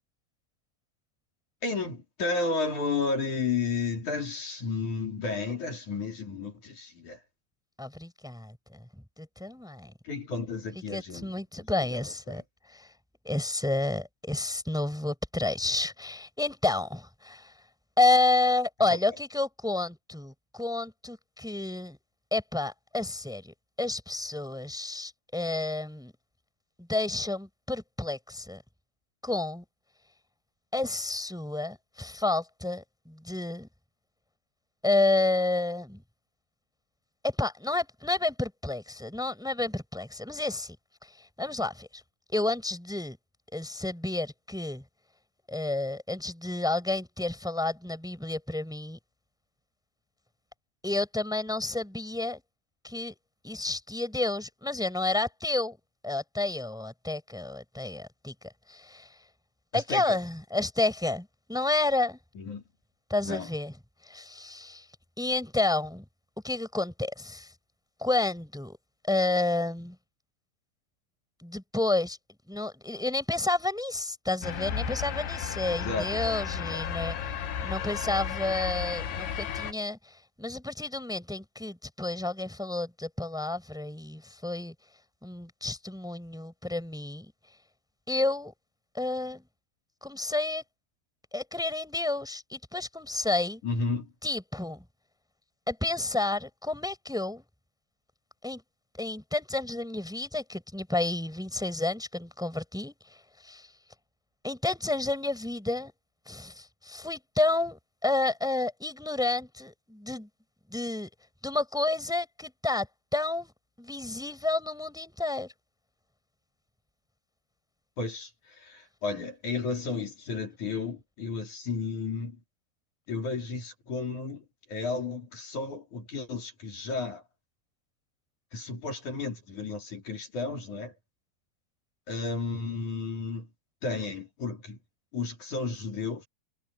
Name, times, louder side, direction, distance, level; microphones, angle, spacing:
voice 1, 1.6-7.2 10.0-12.0 12.3-12.4 18.9-19.0 59.7-60.0 62.4-62.6 63.2-63.5 75.7-76.8 93.6-94.1 118.0-122.4 123.1-124.4 124.7-127.2 128.5-130.9 132.1-133.5 133.8-134.8 135.1-136.3, left 4 dB, 50° left, 5.0 m, -33 dB
voice 2, 7.8-8.8 9.2-9.9 10.9-12.4 12.7-12.9 13.2-17.5 18.0-22.0 22.3-26.1 26.8-28.6 29.2-29.6 30.7-33.7 34.8-36.0 37.2-40.8 41.0-42.0 42.3-43.2 43.5-44.8 45.5-49.0 50.8-52.4 52.8-53.1 53.4-55.8 56.0-58.3 58.7-59.1 59.7-62.2 63.1-63.7 64.0-64.9 65.2-66.0 66.4-67.5 68.0-68.8 69.0-69.9 71.4-72.2 72.5-84.7 85.2-87.3 88.1-88.5 88.9-89.4 90.0-90.6 91.3-93.6 94.2-94.8 95.7-97.4 98.4-98.6 99.0-102.9 103.4-103.7 104.4-105.9 106.3-110.3 110.7-111.1 111.4-112.9 113.1-113.5 113.8-115.5, left 2 dB, ahead, 4.9 m, -30 dB
sound 1, 74.4-79.7, left 7 dB, 80° left, 3.6 m, -33 dB
omnidirectional pair, 4.5 m